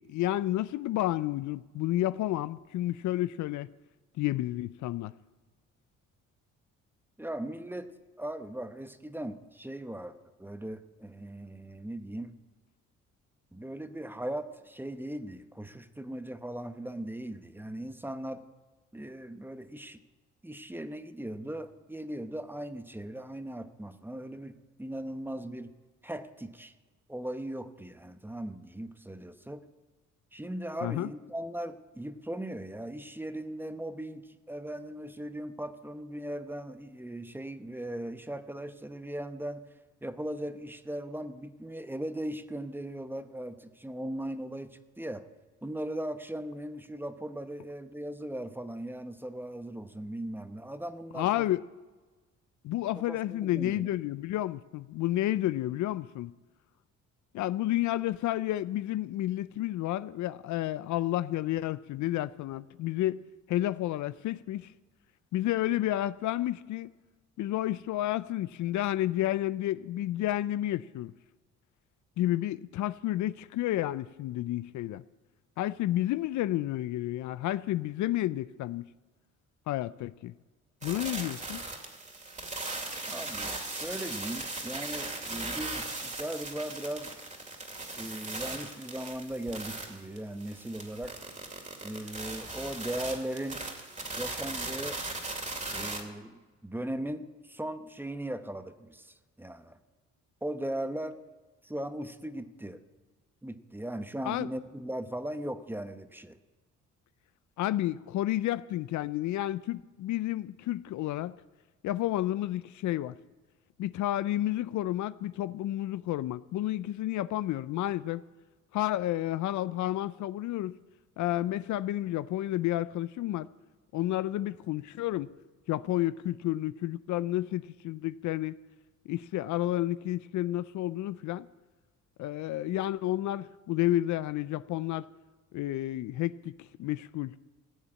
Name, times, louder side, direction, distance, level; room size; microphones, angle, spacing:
voice 1, 0.0-3.7 4.2-5.1 30.8-31.1 51.1-51.6 52.6-56.3 57.3-63.2 63.5-64.7 65.3-66.9 67.4-71.1 72.2-75.0 75.6-78.9 79.7-80.3 80.8-81.6 104.2-104.5 107.6-111.4 111.8-113.1 113.8-118.2 118.7-120.8 121.2-123.5 123.9-125.3 125.7-128.5 129.1-131.5 132.2-135.0 135.5-137.3, left 14 dB, 75° left, 0.5 m, -31 dB
voice 2, 7.2-7.9 8.2-10.1 10.4-12.3 13.5-18.4 18.9-20.0 20.4-25.7 26.0-26.7 27.1-29.6 30.3-39.6 40.0-45.2 45.6-51.5 52.9-53.9 83.1-87.1 88.0-91.1 91.8-93.6 94.2-95.0 95.7-99.8 100.4-101.2 101.6-102.8 103.4-106.4, right 1 dB, 5° right, 0.9 m, -38 dB
Electromagnetic Mic on Sony Xperia, 80.8-96.0, right 2 dB, 25° right, 2.4 m, -38 dB
16.0 x 7.1 x 8.7 m
cardioid pair, 90°, 30 cm